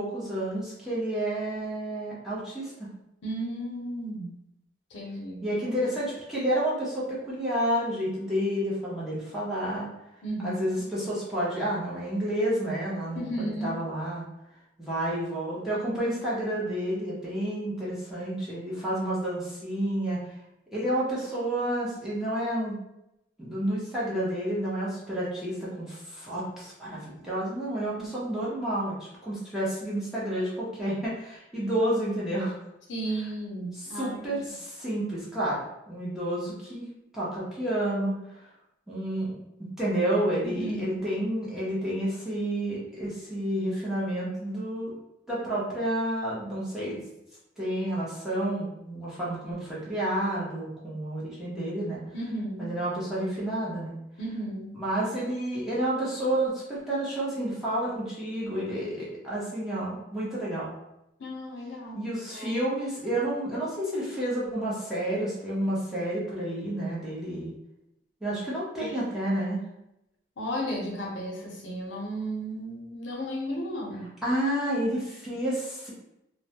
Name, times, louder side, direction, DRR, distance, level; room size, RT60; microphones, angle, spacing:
voice 1, 0.0-2.9 5.4-9.9 10.4-14.2 14.8-20.2 20.7-22.8 23.4-28.9 29.2-32.5 33.9-36.9 37.1-38.1 38.9-44.9 45.3-47.0 47.6-52.0 52.6-54.0 54.7-60.7 61.9-67.5 68.2-69.6 74.2-75.9, right 1 dB, ahead, -9 dB, 0.7 m, -30 dB
voice 2, 3.2-4.3 4.9-5.4 10.2-10.6 13.1-13.7 28.0-28.1 32.9-34.5 40.4-41.0 52.1-52.7 54.2-54.7 61.2-62.6 68.8-68.9 70.4-74.1, right 1 dB, 75° left, -2 dB, 0.6 m, -34 dB
2.2 x 2.1 x 2.8 m, 0.86 s
head